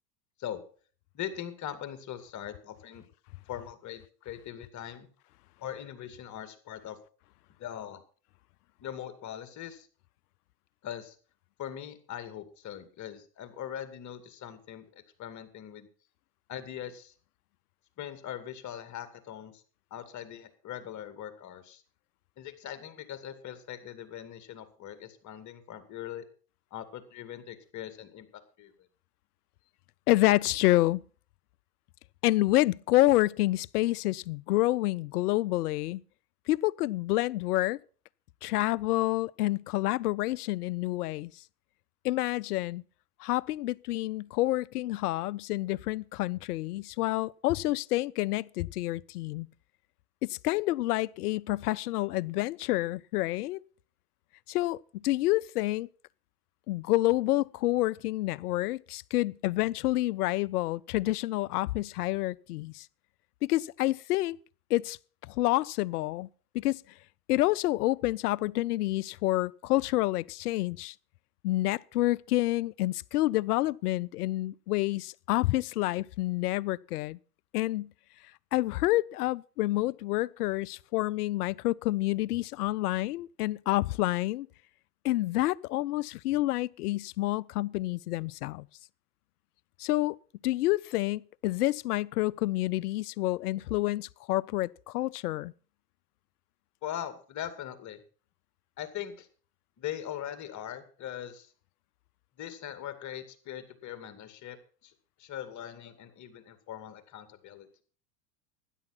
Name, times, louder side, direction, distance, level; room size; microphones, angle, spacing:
voice 1, 1.1-3.0 3.5-5.1 5.6-7.0 7.6-8.0 8.8-9.9 10.8-11.2 11.6-15.9 16.5-17.1 18.0-19.6 19.9-21.8 22.4-26.2 26.7-28.7 96.8-98.0 98.8-99.3 99.8-101.5 102.4-104.6 104.8-104.9 105.2-107.8, left 10 dB, 35° left, 2.3 m, -41 dB
voice 2, 30.1-31.0 32.2-36.0 36.5-37.8 38.4-41.3 42.0-42.8 43.2-49.5 50.2-53.6 54.5-55.9 56.7-62.9 63.4-64.4 64.7-65.0 65.3-66.3 66.5-66.8 67.3-70.9 71.4-77.2 77.5-77.9 78.5-84.5 85.0-88.7 89.8-90.2 90.4-95.5, left 17 dB, 65° left, 0.6 m, -28 dB
13.0 x 10.0 x 5.9 m
hypercardioid pair, 90°, 49 cm